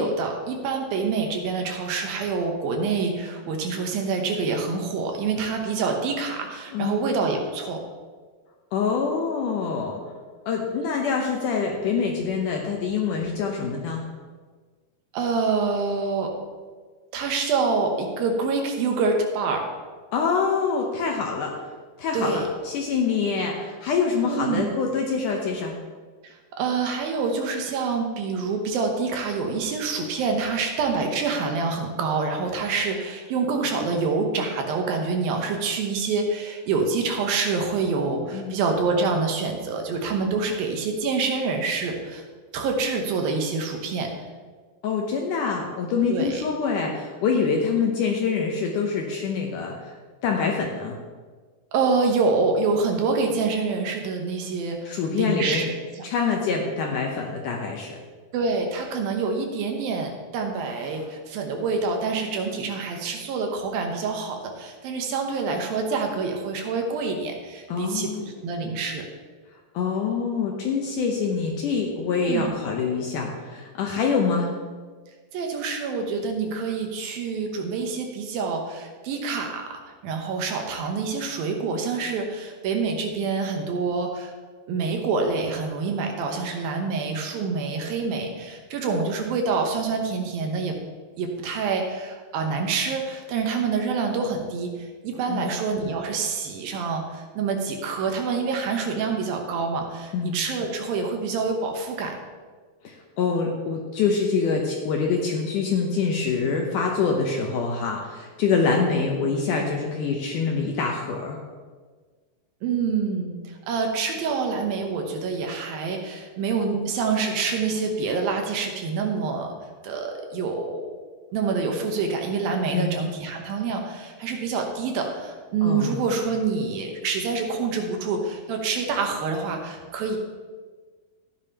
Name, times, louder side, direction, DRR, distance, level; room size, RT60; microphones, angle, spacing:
voice 1, 0.0-7.8 15.1-16.4 17.1-19.7 22.1-22.5 24.2-24.7 26.2-42.2 42.5-44.1 46.1-46.4 51.7-55.7 55.9-56.1 58.3-69.1 72.2-72.5 75.3-84.3 84.7-90.8 91.2-102.2 112.6-113.4 113.7-119.5 119.8-120.9 121.3-130.2, right 4 dB, 75° right, 3 dB, 2.6 m, -26 dB
voice 2, 6.7-7.1 8.7-10.0 10.5-14.0 20.1-21.5 22.0-25.7 38.3-38.5 44.8-49.9 50.2-51.0 54.9-55.7 56.0-58.0 67.7-68.3 69.7-74.5 95.3-95.6 100.1-100.3 102.8-111.4 122.7-122.9 125.6-126.0, left 5 dB, 75° left, 0 dB, 2.0 m, -25 dB
13.5 x 10.5 x 2.9 m, 1.5 s
omnidirectional pair, 4.5 m